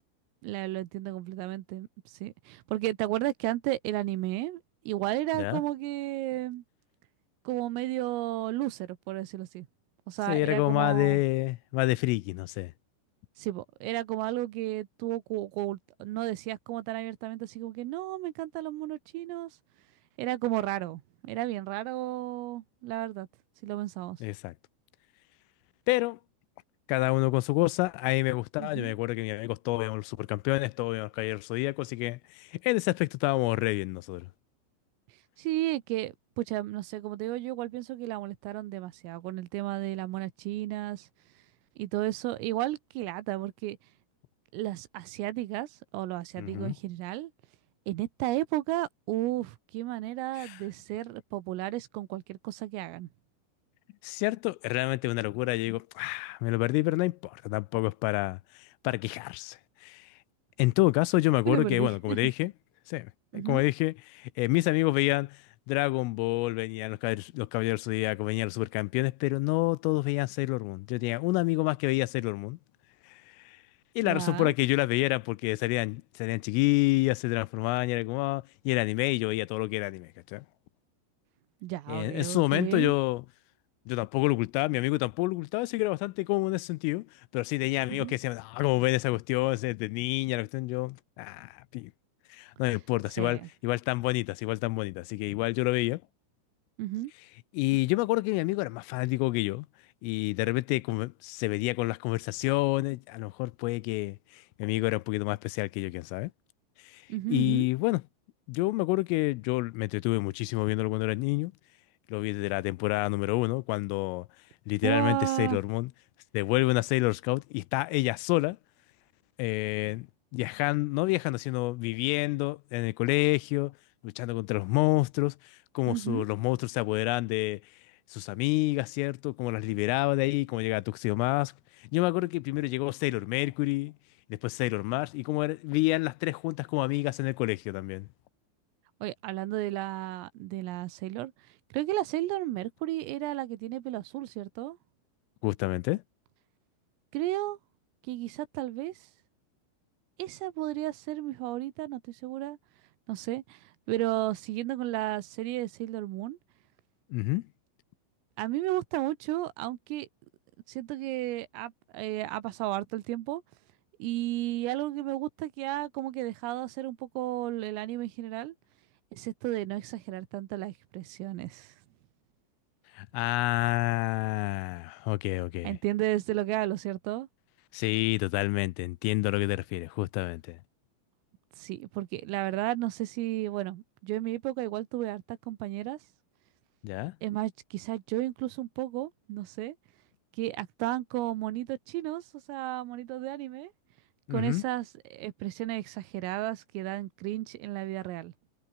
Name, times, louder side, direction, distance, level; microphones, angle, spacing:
voice 1, 0.4-4.6 4.9-6.6 7.5-9.7 10.1-11.2 13.4-19.5 20.2-23.3 23.6-24.2 28.6-29.0 35.4-41.1 41.8-43.8 44.5-47.3 47.9-53.1 61.5-62.3 63.3-63.6 74.1-74.5 81.6-82.9 87.9-88.2 93.2-93.5 96.8-97.1 107.1-107.7 114.8-115.6 125.9-126.3 139.0-141.3 141.7-144.8 147.1-147.6 148.1-148.9 150.2-152.6 153.1-153.6 153.9-156.4 158.4-160.1 160.7-163.4 164.0-168.6 169.1-171.7 175.6-177.3 181.6-186.0 187.2-189.8 190.4-193.7 194.3-194.9 195.1-198.3, right 16 dB, 80° right, 3.8 m, -33 dB
voice 2, 10.3-12.7 24.2-24.5 25.9-26.2 26.9-34.3 46.4-46.8 50.4-50.6 54.0-60.1 60.6-62.5 62.9-63.1 63.3-65.4 65.7-72.6 73.1-73.6 74.0-80.5 81.9-83.2 83.9-87.1 87.3-91.9 92.3-96.0 97.5-99.7 100.0-106.3 106.8-107.0 107.3-108.0 108.5-111.5 112.1-114.3 114.7-115.9 116.3-118.6 119.4-120.1 120.3-123.7 124.0-125.4 125.8-127.6 128.1-131.5 131.9-133.9 134.3-138.1 145.4-146.0 157.1-157.4 173.0-175.8 177.7-180.6 186.8-187.2 194.3-194.6, left 21 dB, 85° left, 3.2 m, -28 dB
omnidirectional pair, 6.0 m